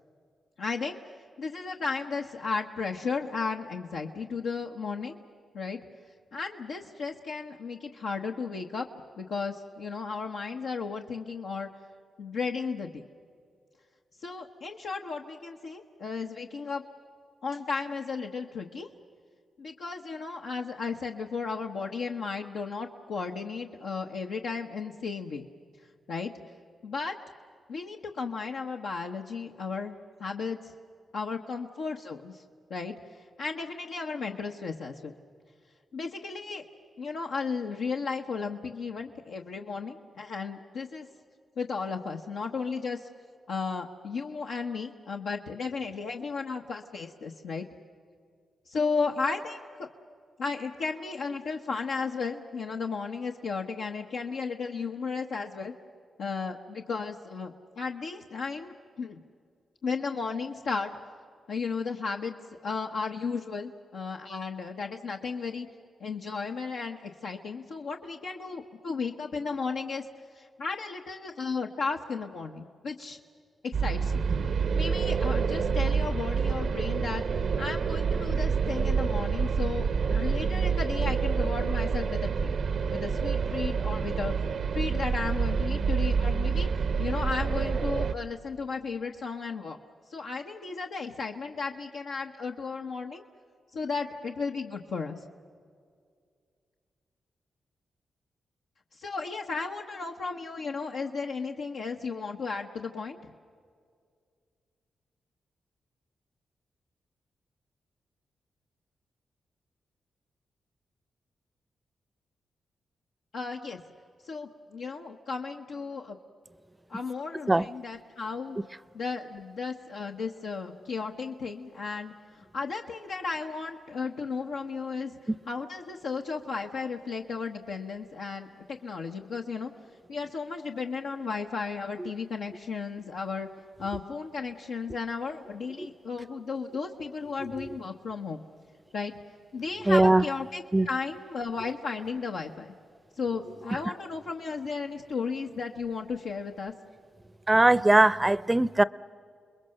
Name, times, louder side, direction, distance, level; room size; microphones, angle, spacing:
voice 1, 0.6-1.0 1.4-5.2 5.5-5.8 6.3-8.9 9.2-11.7 12.2-13.1 14.2-16.8 17.4-18.9 19.6-25.5 26.1-26.3 26.8-27.1 27.7-30.7 31.1-32.4 32.7-32.9 33.4-35.1 35.9-36.6 37.0-41.1 41.6-43.1 43.5-47.7 48.7-49.9 50.4-55.7 56.2-59.2 59.8-60.9 61.5-62.3 62.6-65.7 66.0-70.0 70.3-73.2 73.8-74.2 74.7-77.2 77.6-82.5 82.9-84.3 84.7-86.7 87.0-89.8 90.1-93.2 93.7-95.2 99.0-103.2 113.3-113.8 114.3-116.2 116.9-118.6 118.9-125.1 125.5-129.7 130.1-133.5 133.8-138.4 138.9-139.1 139.5-142.7 143.2-146.7, left 4 dB, 85° left, 1.1 m, -34 dB
sound 1, 73.7-88.1, right 5 dB, 70° right, 0.8 m, -27 dB
voice 2, 139.8-140.2 140.7-140.9 147.5-148.8, right 2 dB, 20° right, 0.6 m, -20 dB
29.0 x 21.5 x 6.6 m
cardioid pair, 60°, 0 cm